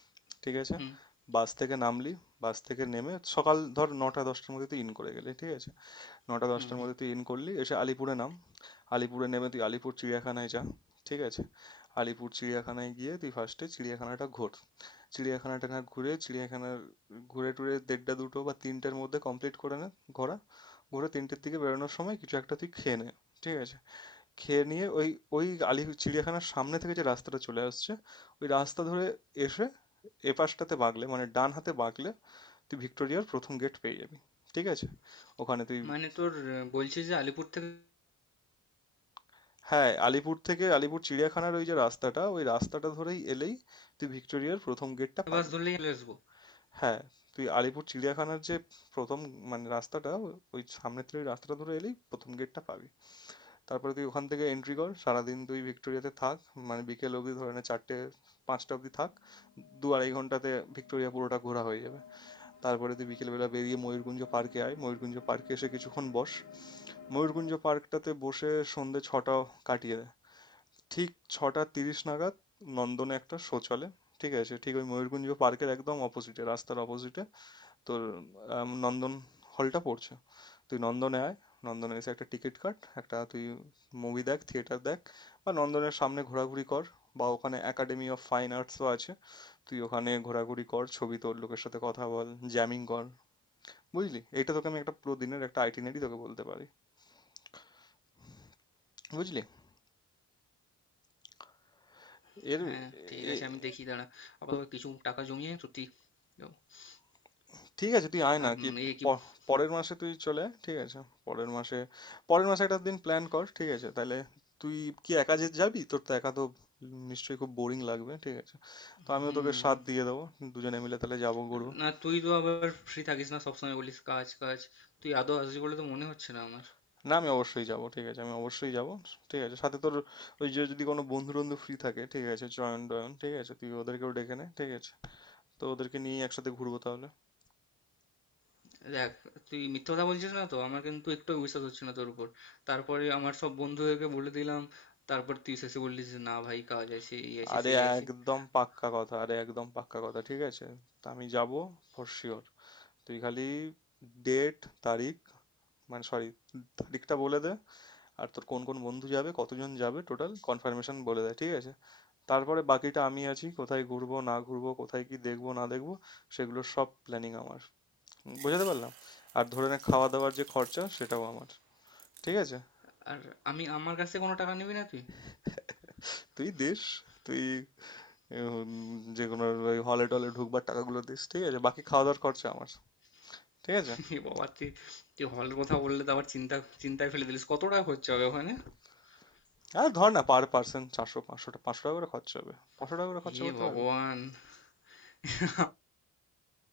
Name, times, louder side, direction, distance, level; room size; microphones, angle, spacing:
voice 1, 0.4-10.7 11.1-23.1 23.4-29.7 30.2-34.1 34.5-35.9 39.6-45.4 46.4-47.1 47.4-52.0 52.3-58.1 58.5-59.4 59.7-70.6 70.9-72.3 72.6-73.9 74.2-81.4 81.6-82.1 82.4-93.1 93.6-96.7 97.5-97.9 98.2-98.5 99.1-99.5 101.9-103.7 107.5-108.7 109.0-109.2 109.5-114.3 114.6-116.5 116.8-121.8 127.0-137.1 147.5-153.7 154.0-155.1 155.9-167.7 168.3-171.6 171.9-172.6 175.1-175.6 176.0-182.8 183.2-184.0 189.7-193.8, left 3 dB, 15° left, 0.3 m, -34 dB
voice 2, 6.6-6.9 35.8-37.8 45.3-46.2 102.6-105.9 106.4-107.0 108.4-109.1 119.3-119.7 121.5-126.7 138.8-147.9 173.1-175.1 183.1-183.3 183.8-188.7 189.1-189.2 193.2-195.7, left 5 dB, 35° left, 0.7 m, -35 dB
sound 1, 58.8-67.5, left 6 dB, 75° left, 1.4 m, -51 dB
sound 2, 168.3-171.6 171.9-172.5 172.9-173.6, right 12 dB, 85° right, 0.5 m, -51 dB
6.0 x 2.7 x 2.7 m
supercardioid pair, 60°, 35 cm